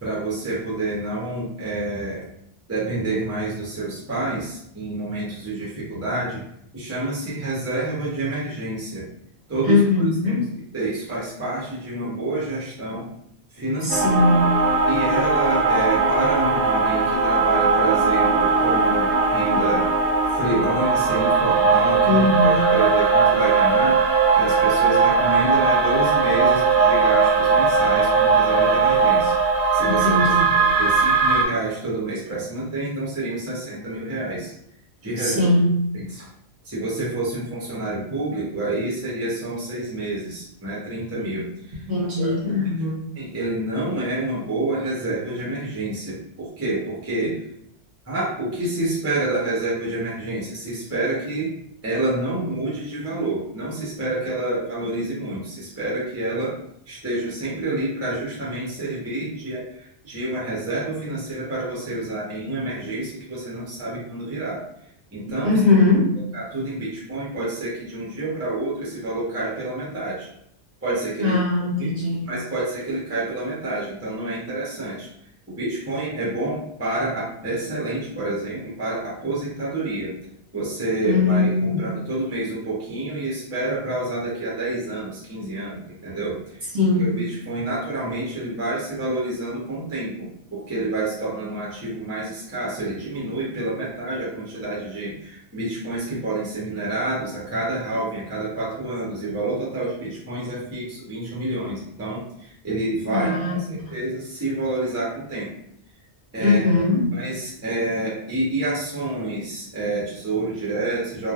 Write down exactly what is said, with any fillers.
para você poder não é, depender mais dos seus pais em momentos de dificuldade, que chama-se reserva de emergência. Todos nós temos Uhum. que ter, isso faz parte de uma boa gestão financeira. E Sim. ela, é, para um- alguém que trabalha, por exemplo, com renda freelancer, informal, que não pode prever quanto vai ganhar, que as pessoas recomendam é doze meses de gastos mensais como reserva de emergência. Se você Entendi. conseguir ter cinco mil reais todo mês para se manter, então seriam sessenta mil reais de reserva Sim. de emergência. Se você fosse um funcionário público, aí seria só seis meses, né? trinta mil. Entendi. Uhum. Ele não é uma boa reserva de emergência. Por quê? Porque ah, o que se espera da reserva de emergência? Se espera que ela não mude de valor, não se espera que ela valorize muito, se espera que ela esteja sempre ali para justamente servir de, de uma reserva financeira para você usar em uma emergência que você não sabe quando virá. Então, se Uhum. colocar tudo em Bitcoin, pode ser que de um dia para outro esse valor caia pela metade. Pode ser que ele Ah, entendi. mas pode ser que ele caia pela metade, então não é interessante. O Bitcoin é bom para, a, é excelente, por exemplo, para a aposentadoria. Você vai Hum. comprando todo mês um pouquinho e espera para usar daqui a dez anos, quinze anos, entendeu? Porque o Sim. Bitcoin, naturalmente, ele vai se valorizando com o tempo, porque ele vai se tornando um ativo mais escasso, ele diminui pela metade a quantidade de Bitcoins que podem ser minerados a cada halving, a cada quatro anos, e o valor total de Bitcoins é fixo, vinte e um milhões. Então, ele vai, com Ah, certeza, se valorizar com o tempo. É, uhum. mas, é, e, e ações, é, tesouro direto, você já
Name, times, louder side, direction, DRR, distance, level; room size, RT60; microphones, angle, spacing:
voice 1, 0.0-2.2 2.7-6.4 6.7-9.0 9.5-9.8 10.2-10.4 10.7-13.1 13.6-14.1 14.8-19.9 20.3-24.0 24.3-29.3 29.7-34.5 35.0-35.5 35.9-36.3 36.6-41.8 42.2-42.3 43.2-47.4 48.1-51.5 51.8-56.6 56.9-59.6 60.0-64.6 65.1-65.6 66.3-70.3 70.8-71.4 71.8-71.9 72.2-75.1 75.6-80.1 80.5-86.4 87.0-102.2 102.6-105.5 106.3-106.8 107.1-111.3, right 2 dB, 15° right, -7 dB, 0.7 m, -28 dB
voice 2, 9.6-10.4 13.8-14.6 22.0-22.8 29.8-30.6 35.2-35.8 41.7-43.0 65.4-66.2 71.2-72.2 81.0-81.8 86.7-87.2 103.1-104.0 106.4-107.2, left 3 dB, 40° right, -6 dB, 0.9 m, -20 dB
sound 1, 13.9-31.4, right 4 dB, 75° right, 0.8 m, -19 dB
3.1 x 2.2 x 2.4 m, 0.73 s
omnidirectional pair, 1.2 m